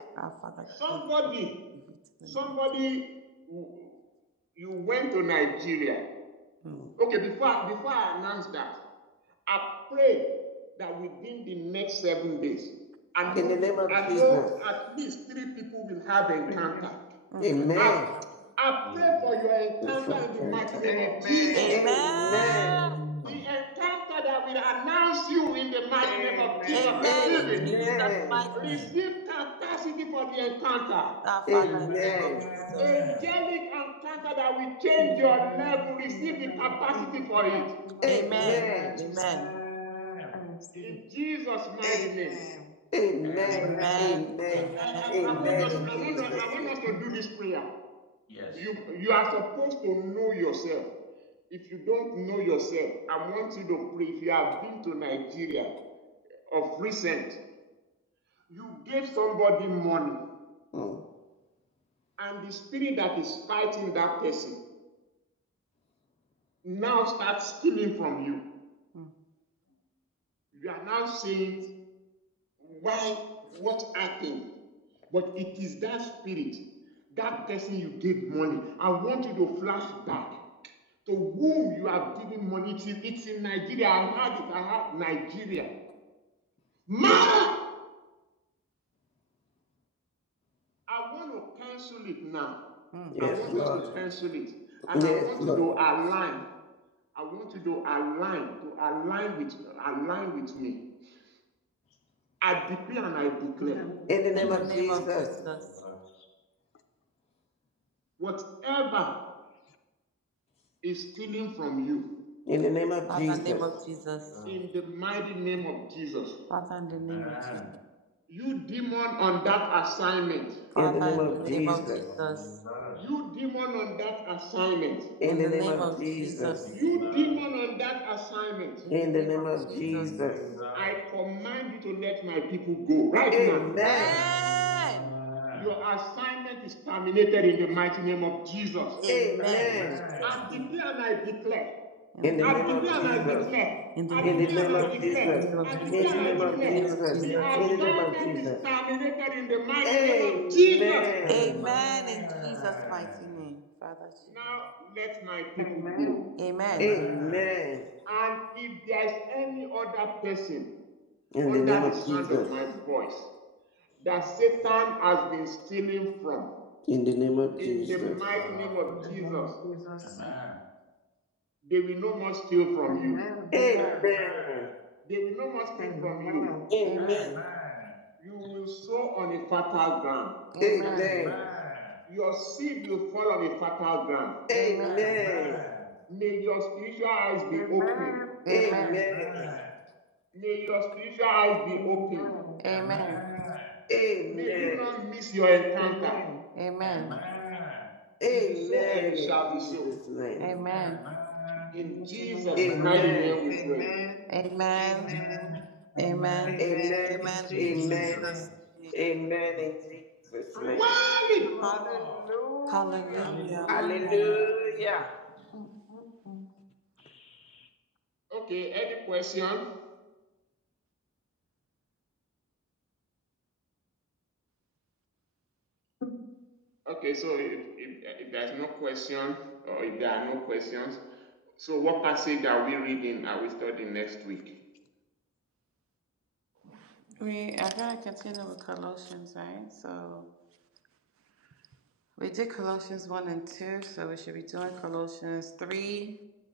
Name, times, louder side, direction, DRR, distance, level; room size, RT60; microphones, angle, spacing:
voice 1, 0.2-1.0 2.2-2.4 6.6-6.8 13.2-13.4 17.3-17.9 21.5-22.9 26.7-28.9 31.2-32.3 32.7-32.9 38.1-38.7 39.0-39.5 43.6-45.1 45.8-46.1 68.9-69.1 92.9-93.2 93.4-93.5 104.3-105.6 113.1-114.2 116.5-117.4 120.8-122.4 125.3-126.6 128.8-130.1 133.4-135.1 139.0-139.8 140.2-140.7 142.1-142.6 144.0-144.4 145.2-146.1 146.6-147.5 151.3-154.1 154.4-154.6 156.4-157.0 164.1-164.3 173.5-174.0 176.8-177.3 180.5-181.1 184.5-185.0 188.5-189.1 192.6-193.2 196.6-197.1 200.4-201.0 204.3-205.1 206.0-206.6 207.1-207.5 208.2-208.3 208.8-208.9 212.7-214.4 236.6-240.3 242.2-246.2, right 6 dB, 80° right, 13 dB, 0.4 m, -32 dB
voice 2, 0.7-1.5 2.3-3.0 3.5-3.9 4.6-6.0 7.0-8.7 9.5-9.6 9.9-10.2 10.8-12.7 13.1-13.6 13.9-16.9 17.8-17.9 18.6-21.7 23.3-27.6 28.5-31.1 32.8-37.6 40.8-42.3 44.5-47.7 48.5-50.8 51.5-55.7 56.5-57.2 58.5-60.2 62.2-64.5 66.6-68.4 70.5-71.6 72.6-73.2 73.5-74.4 75.1-76.5 77.1-80.3 81.1-85.7 86.9-87.6 90.9-92.5 93.2-93.7 93.9-94.4 94.9-96.4 97.2-100.8 102.4-103.8 108.2-108.4 108.6-109.1 110.8-112.0 114.5-116.4 118.3-120.6 123.0-125.0 126.7-128.7 130.7-133.6 135.6-139.0 140.2-141.7 142.4-143.7 144.1-145.3 145.6-146.8 147.2-151.0 154.3-156.2 158.1-160.6 161.5-163.2 164.0-166.5 167.6-169.5 171.6-173.2 175.1-176.5 178.2-180.3 182.1-184.3 186.1-188.2 190.3-192.3 194.3-196.1 198.7-199.9 201.7-203.8 210.7-211.4 213.3-213.7 218.3-219.6 226.9-229.4 229.6-231.0 231.6-234.4, right 3 dB, 50° right, 5 dB, 0.8 m, -29 dB
voice 3, 13.4-14.5 17.4-18.1 19.8-20.6 21.7-22.9 27.0-28.4 31.5-32.4 38.0-39.0 42.9-44.7 45.1-46.7 60.7-61.0 93.1-93.9 94.9-95.6 104.1-105.3 112.5-113.6 120.8-122.0 125.2-126.5 128.9-130.4 133.3-134.2 139.1-140.0 142.2-143.4 144.2-145.4 145.9-147.2 147.5-148.6 149.8-151.6 156.8-157.9 161.3-162.6 166.9-168.2 173.5-174.7 176.7-177.3 180.6-181.4 184.5-185.6 188.5-189.5 193.9-194.9 198.2-200.5 202.6-203.4 206.6-207.3 207.5-208.2 208.9-210.0 210.3-210.8 213.7-215.1 217.1-217.7, left 3 dB, 30° left, 4 dB, 0.3 m, -28 dB
voice 4, 16.5-17.0 20.8-21.8 26.0-27.0 29.4-29.5 34.2-34.3 35.0-37.3 37.5-38.8 39.0-39.4 40.3-41.0 41.8-42.7 43.5-44.2 46.9-47.3 103.6-104.8 155.6-156.3 168.9-170.2 172.9-173.5 175.7-176.7 187.5-188.3 191.7-192.6 195.8-196.4 201.8-203.1 203.5-204.3 204.7-205.5 206.4-208.5 211.6-213.4 215.5-216.4 226.0-226.2, left 3 dB, 70° left, 8 dB, 0.6 m, -36 dB
voice 5, 22.2-23.4 27.4-28.9 31.6-33.2 38.4-39.0 39.3-40.4 43.2-44.2 45.3-46.0 48.3-48.7 93.3-93.9 95.5-95.7 97.4-97.6 104.3-106.3 114.1-114.6 116.9-117.7 120.9-123.1 125.7-127.4 129.6-130.9 133.7-135.7 139.4-140.7 142.3-143.5 144.1-145.2 145.7-146.5 147.1-148.1 151.2-153.4 156.7-157.4 167.2-169.0 170.0-170.6 173.8-174.7 177.0-177.9 180.8-182.0 184.8-186.0 188.6-189.7 192.6-193.8 196.8-197.9 200.7-201.8 202.5-203.2 205.0-205.7 205.9-206.6 207.5-208.5 210.5-212.3 213.0-214.5, left 2 dB, 85° left, 2 dB, 1.3 m, -38 dB
10.0 x 8.1 x 2.6 m, 1.2 s
head